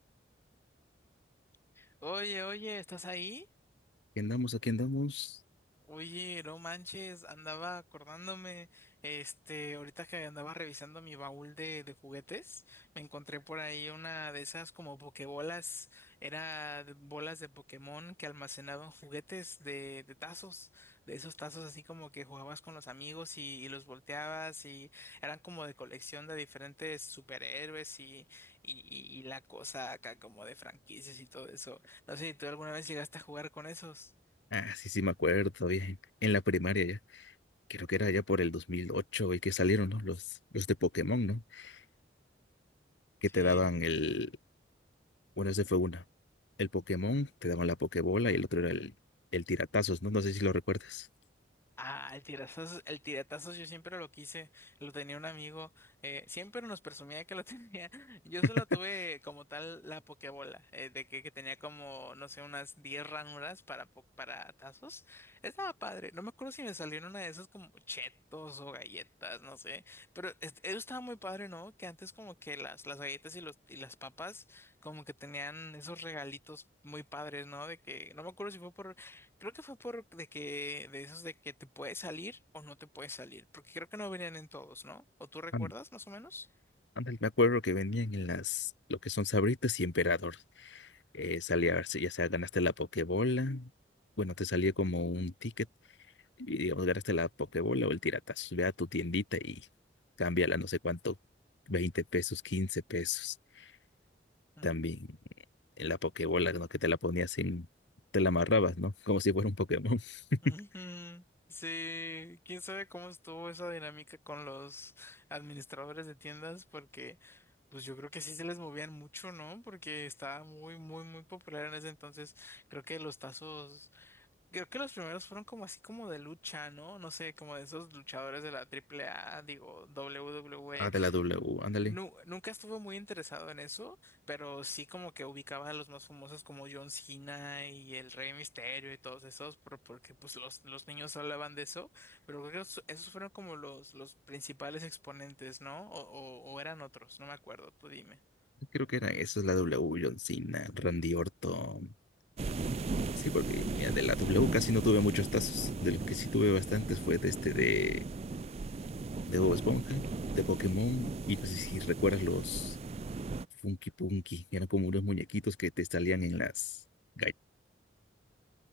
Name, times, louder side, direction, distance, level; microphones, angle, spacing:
voice 1, 1.8-3.5 5.9-34.1 43.3-43.8 51.8-63.9 64.2-86.5 104.6-104.7 110.4-111.2 111.5-117.5 117.7-131.2 131.8-148.2 152.5-152.7, left 2 dB, 15° left, 3.6 m, -44 dB
voice 2, 4.2-5.4 34.5-36.0 36.2-37.3 37.7-40.2 40.5-41.8 43.2-44.3 45.4-46.0 46.6-48.9 49.3-51.1 85.5-85.7 87.0-90.9 91.1-93.7 94.2-95.7 96.4-99.6 100.2-101.1 101.7-103.7 104.6-105.2 105.8-107.7 108.1-110.5 130.8-132.0 148.7-151.9 153.2-158.0 159.3-160.1 160.3-162.8 163.6-166.8 167.2-167.3, left 2 dB, 80° left, 1.4 m, -31 dB
sound 1, 152.4-163.5, right 3 dB, 35° right, 0.4 m, -37 dB
head